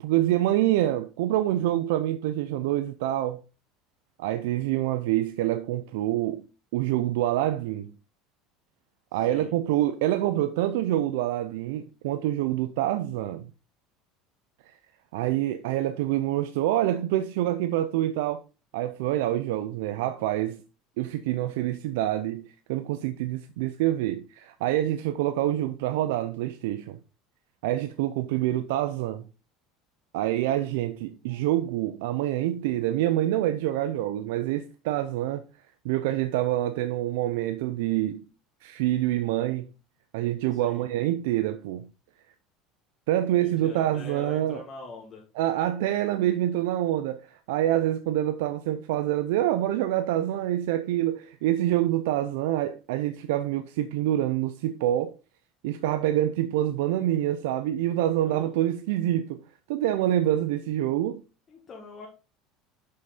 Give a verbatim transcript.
Porque eu dizia, mãe, compra algum jogo pra mim, PlayStation dois e tal. Aí teve uma vez que ela comprou o jogo do Aladdin. Aí ela Sim. comprou, ela comprou tanto o jogo do Aladdin quanto o jogo do Tarzan. Aí, aí ela pegou e mostrou, olha, comprei esse jogo aqui pra tu e tal. Aí eu fui olhar os jogos, né? Rapaz, eu fiquei numa felicidade que eu não consigo te des- descrever. Aí a gente foi colocar o jogo pra rodar no PlayStation. Aí a gente colocou primeiro o Tarzan. Aí a gente jogou a manhã inteira. Minha mãe não é de jogar jogos, mas esse Tarzan, meio que a gente tava tendo um momento de filho e mãe. A gente jogou a Sim. manhã inteira, pô. Tanto esse Entendi. do Até ela entrou Tarzan. na onda. A- Até ela mesma entrou na onda. Aí, às vezes, quando ela tava sem o que fazer, ela dizia, ó, bora jogar Tarzan, isso e aquilo. Esse jogo do Tarzan, a, a gente ficava meio que se pendurando no cipó e ficava pegando, tipo, umas bananinhas, sabe? E o Tarzan dava todo esquisito. Tu tem alguma lembrança desse jogo? Então, eu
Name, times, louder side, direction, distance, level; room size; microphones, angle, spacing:
voice 1, 0.0-3.4 4.2-6.4 6.7-7.9 9.1-13.5 15.1-18.4 18.7-20.6 21.0-27.0 27.6-29.2 30.1-35.4 35.8-38.3 38.6-39.7 40.1-41.9 43.1-44.6 45.4-55.1 55.6-59.4 59.7-61.2, right 13 dB, 85° right, 0.5 m, -26 dB
voice 2, 40.5-40.8 43.4-45.2 58.2-58.7 61.5-62.1, left 4 dB, 30° left, 1.8 m, -43 dB
6.5 x 5.6 x 4.1 m
supercardioid pair, 135°, 0 cm